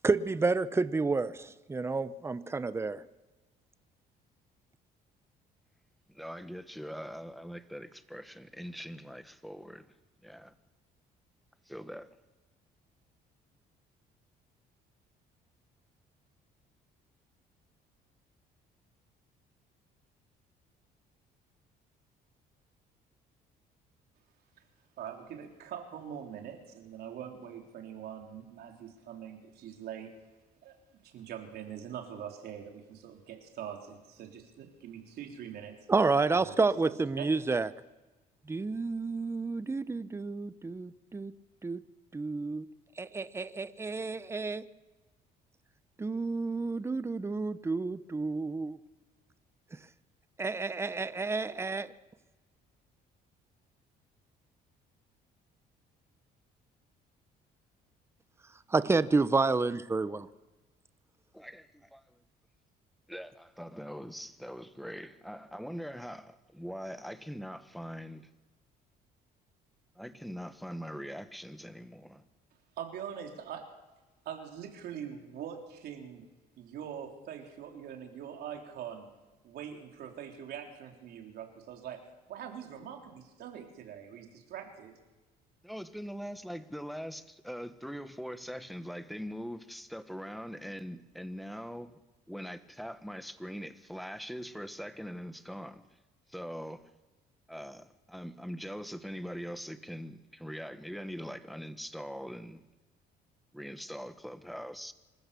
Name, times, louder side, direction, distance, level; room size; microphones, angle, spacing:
voice 1, 0.0-3.0 35.9-37.7 38.5-41.3 41.6-41.8 42.1-42.7 43.0-44.6 46.0-48.8 50.4-51.9 58.7-60.3, right 3 dB, 15° right, 0.8 m, -30 dB
voice 2, 6.1-9.9 10.2-10.5 11.6-12.1 61.3-62.2 63.1-68.3 69.9-72.2 85.6-91.9 92.3-95.9 96.3-96.9 97.5-102.6 103.5-104.9, equal, ahead, 1.2 m, -42 dB
voice 3, 25.0-30.1 30.6-30.8 31.0-35.8 36.3-37.3 72.8-73.7 74.3-76.3 76.6-79.1 79.4-82.0 82.3-85.0, right 9 dB, 70° right, 3.7 m, -43 dB
26.0 x 14.5 x 7.0 m
cardioid pair, 110°, 17 cm